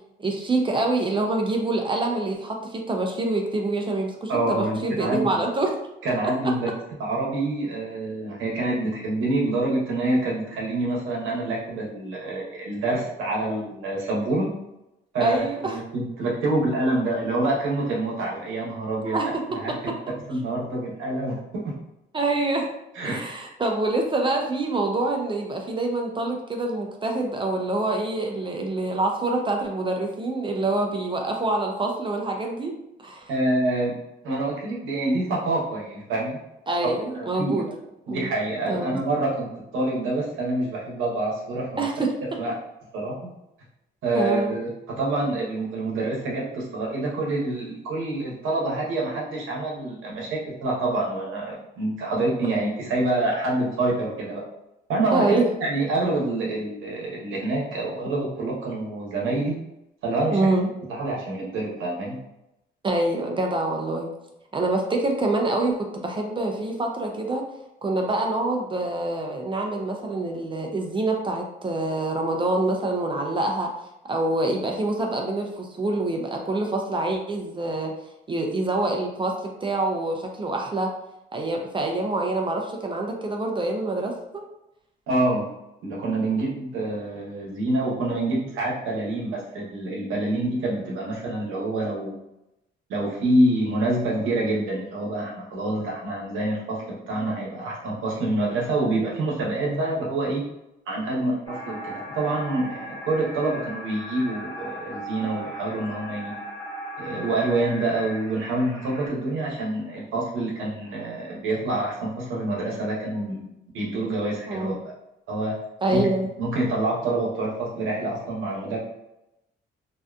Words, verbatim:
الشيك قوي اللي هما بيجيبوا القلم اللي يتحط فيه الطباشير ويكتبوا بيه عشان ما يمسكوش اه انا الطباشير كان بايديهم عندي على طول. كان عندي مدرسة عربي، آه، هي كانت بتحبني لدرجة إن هي كانت بتخليني مثلا أنا اللي أكتب ال- الدرس على السبورة. ايوه. فكنت بكتبه بالقلم ده اللي هو بقى قمة المتعة بقى. يا نهار أبيض، أنا هكتب درس النهاردة بالقلم. ايوه. طب ولسه بقى في موضوع ان يبقى في دايما طالب كده المجتهد او اللي هو ايه اللي اللي العصفورة بتاعت المدرسين اللي هو بيوقفوا على الفصل والحاجات دي. آه، ما أنا قلت لك دي يعني دي ثقافة يعني فاهم. أو ايوه في، موجود. دي حقيقة. أنا موجود. مرة كنت الطالب ده، بس أنا مش بحب أبقى عصفورة فما كنتش أتوقع الصراحة. آه، اه. فطبعا الم- المدرسة جت تستغرب ايه ده، كل ال... كل الطلبة هادية ما حدش عمل مشاكل. قلت لها طبعا، وانا انت حضرتك يعني انت سايبة حد مسيطر وكده بقى. فانا هو كان ايوه. يعني اغلب ال... ال... اللي هناك او اغلب الطلاب كانوا زمايلي. فاللي هو مش محتاج امم. صاحبي عشان يتضرب، فاهماني. ايوه جدع والله. انا بفتكر كمان قوي كنت بحب في فتره كده كنا بقى نقعد آه، نعمل مثلا ال- الزينه بتاعت آه، رمضان مثلا ونعلقها، او يبقى في مسابقه بين الفصول ويبقى كل فصل عايز آه، ي- يزوق الفصل بتاعه شكله احلى. ايام في ايام معينه معرفش كان عندك كده برضه ايام المدرسه. اه، ده كنا بنجيب آه، زينة، وكنا بنجيب ساعات بلالين. بس ال- البلالين دي كانت بتبقى مثلا اللي هو لو لو في مناسبة كبيرة جدا، اللي هو بقى احنا خلاص ده احنا هنزين الفصل بتاعنا هيبقى أحسن فصل من المدرسة، وبيبقى في مسابقات بقى اللي هو إيه عن أجمل فصل وكده. فطبعا كل الطلبة كانوا بيجيبوا آه، زينة، وبيحاولوا إن هم ي... آه، وألوان بقى، ونحاول نظبط الدنيا عشان الفصل اللي كان آه، بيطلع أحسن فصل في المدرسة ده كانوا بيدوا له جوائز حلوة مم. بقى. هو ممكن ايوه. ممكن يطلعوا الطلبة بتوع الفصل رحلة أصلا مع المدرس.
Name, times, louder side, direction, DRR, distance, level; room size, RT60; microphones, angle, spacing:
voice 1, 0.2-5.7 15.2-15.8 19.1-19.3 22.1-22.7 23.0-32.7 33.0-33.3 36.7-37.7 38.1-38.3 38.7-39.0 41.8-42.1 44.1-44.5 55.1-55.5 60.3-60.7 62.8-64.1 64.5-67.4 67.8-73.7 74.1-77.9 78.3-79.3 79.6-80.9 81.3-84.4 114.5-114.7 115.8-116.3, right 2 dB, 25° right, 2 dB, 0.4 m, -26 dB
voice 2, 4.3-5.3 6.0-6.7 7.0-14.5 15.1-19.2 19.5-19.9 20.3-21.7 22.9-23.2 33.3-34.0 34.2-36.4 36.8-37.6 38.1-39.5 39.7-41.8 42.4-42.5 42.9-43.3 44.0-44.7 45.0-54.4 54.9-59.5 60.0-60.5 60.9-62.2 85.1-85.5 85.8-92.2 92.9-100.4 100.9-106.3 107.0-113.4 113.7-114.9 115.3-115.6 115.9-116.1 116.4-118.8, right 2 dB, 85° right, -3 dB, 0.8 m, -26 dB
sound 1, 101.4-109.1, equal, 15° left, 0.8 m, -37 dB
2.6 x 2.3 x 2.2 m, 0.88 s
cardioid pair, 90°, 20 cm